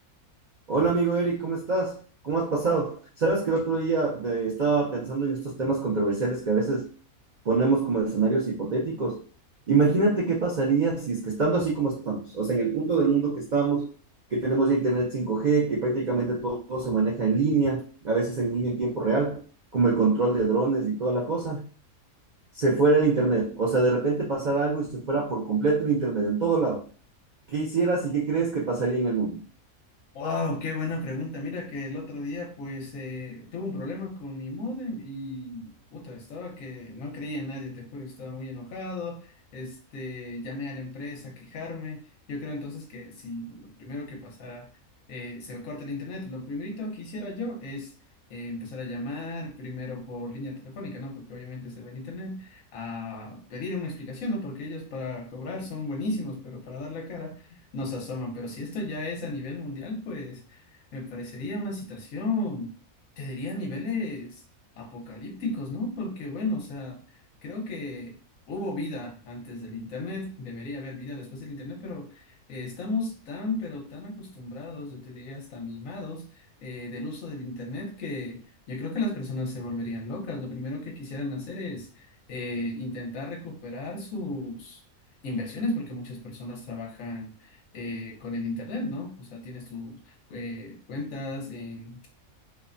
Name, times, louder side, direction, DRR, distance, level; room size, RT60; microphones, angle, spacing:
voice 1, 0.7-6.9 7.4-9.2 9.7-13.9 14.3-19.4 19.7-21.7 22.5-26.8 27.5-29.4, right 3 dB, 80° right, -3 dB, 0.4 m, -25 dB
voice 2, 30.1-44.7 45.1-47.9 48.3-62.7 63.2-64.4 64.8-68.1 68.5-78.4 78.7-84.8 85.2-92.0, left 2 dB, 70° left, 1 dB, 1.2 m, -35 dB
2.8 x 2.1 x 2.5 m, 0.38 s
omnidirectional pair, 1.5 m